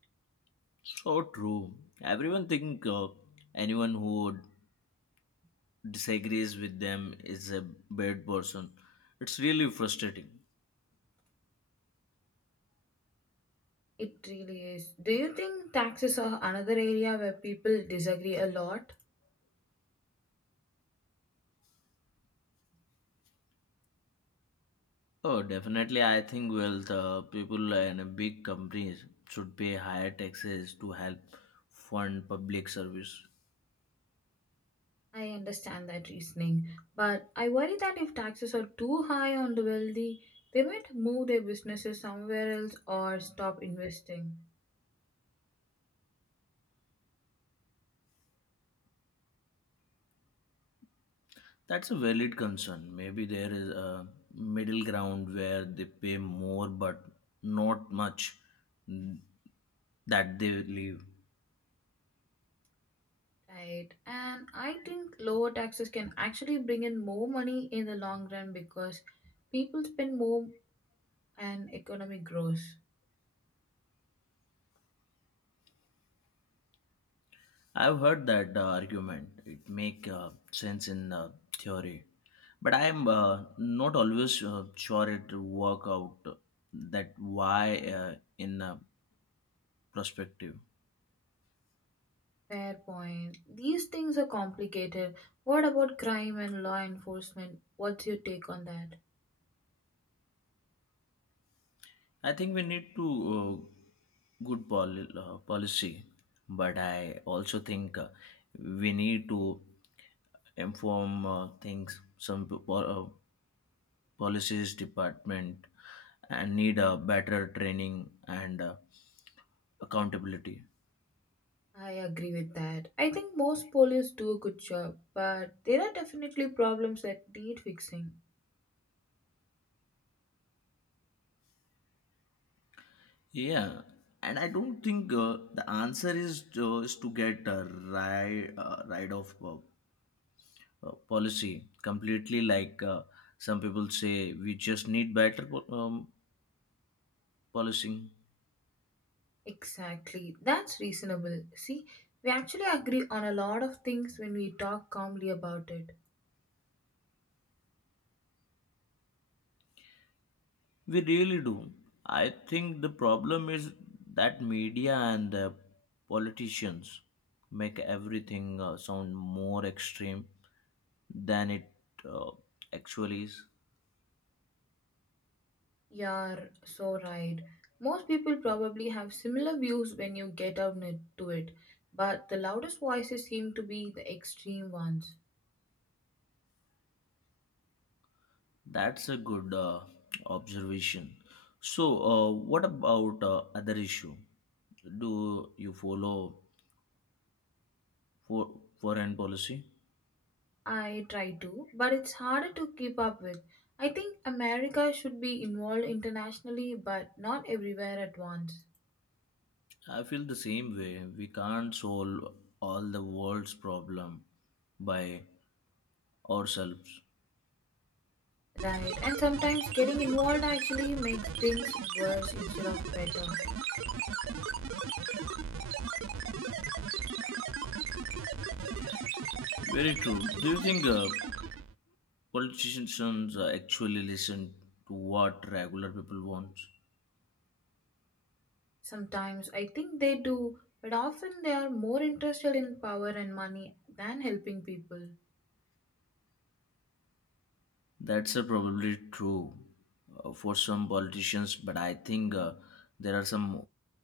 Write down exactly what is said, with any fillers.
So true. Everyone think uh, anyone who disagrees with them is a bad person. It's really frustrating. It really is. Do you think taxes are another area where people disagree a lot? Oh, definitely. I think well, the people in big companies should pay higher taxes to help fund public service. I understand that reasoning, but I worry that if taxes are too high on the wealthy, they might move their businesses somewhere else or stop investing. That's a valid concern. Maybe there is a middle ground where they pay more but not much that they leave. Right. And I think lower taxes can actually bring in more money in the long run because people spend more and economy grows. I've heard that uh, argument. It make uh, sense in uh, theory, but I am uh, not always uh, sure it will work out. uh, That why uh, in uh, perspective. Fair point. These things are complicated. What about crime and law enforcement? What's your take on that? I think we need to uh, good poli- uh, policy, but I also think uh, we need to inform uh, things. Some po- uh, policies department and need a better training and uh, accountability. I agree with that. I think most police do a good job, but there are definitely problems that need fixing. Yeah, and I don't think uh, the answer is just to get a right uh, right of uh, uh, policy completely. Like uh, some people say, we just need better po- um, policing. Exactly. That's reasonable. See, we actually agree on a lot of things when we talk calmly about it. We really do. I think the problem is that media and the politicians make everything uh, sound more extreme than it uh, actually is. You're so right. Most people probably have similar views when you get down it- to it, but the loudest voices seem to be the extreme ones. That's a good uh, observation. So, uh, what about uh, other issue? Do you follow for foreign policy? I try to, but it's harder to keep up with. I think America should be involved internationally, but not everywhere at once. I feel the same way. We can't solve all the world's problem by ourselves. Right, and sometimes getting involved actually makes things worse instead of better. Very true. Do you think uh, politicians uh, actually listen to what regular people want? Sometimes I think they do, but often they are more interested in power and money than helping people. That's uh, probably true uh, for some politicians, but I think uh, there are some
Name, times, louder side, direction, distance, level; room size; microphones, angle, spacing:
voice 1, 0.8-4.5 5.8-8.7 9.2-10.4 25.2-31.4 31.8-33.2 51.7-57.1 57.4-58.3 58.9-59.2 60.1-61.1 77.7-82.0 82.6-86.4 86.7-88.8 89.9-90.6 102.2-103.7 104.4-106.1 106.5-109.6 110.6-113.1 114.2-118.8 119.8-120.6 133.3-134.0 134.2-139.6 140.8-146.1 147.5-148.1 160.9-161.8 162.1-165.6 166.1-167.0 167.5-170.3 171.1-171.7 172.0-172.4 172.7-173.4 188.7-194.2 194.8-196.4 198.3-199.7 209.8-214.2 214.8-215.3 216.3-217.0 228.8-229.1 229.7-231.4 232.3-234.6 234.9-236.7 248.0-249.7 250.1-253.7, left 5 dB, 90° left, 0.5 m, -33 dB
voice 2, 14.0-18.8 35.1-40.2 40.5-44.4 63.5-69.0 69.5-70.6 71.4-72.7 92.5-99.0 121.7-128.1 149.5-155.9 175.9-177.5 177.8-181.5 181.9-185.1 200.7-203.4 203.8-208.6 218.5-223.4 238.8-245.1, left 1 dB, 10° left, 1.1 m, -34 dB
sound 1, 218.6-231.7, right 7 dB, 85° right, 0.4 m, -36 dB
2.8 x 2.2 x 2.4 m
head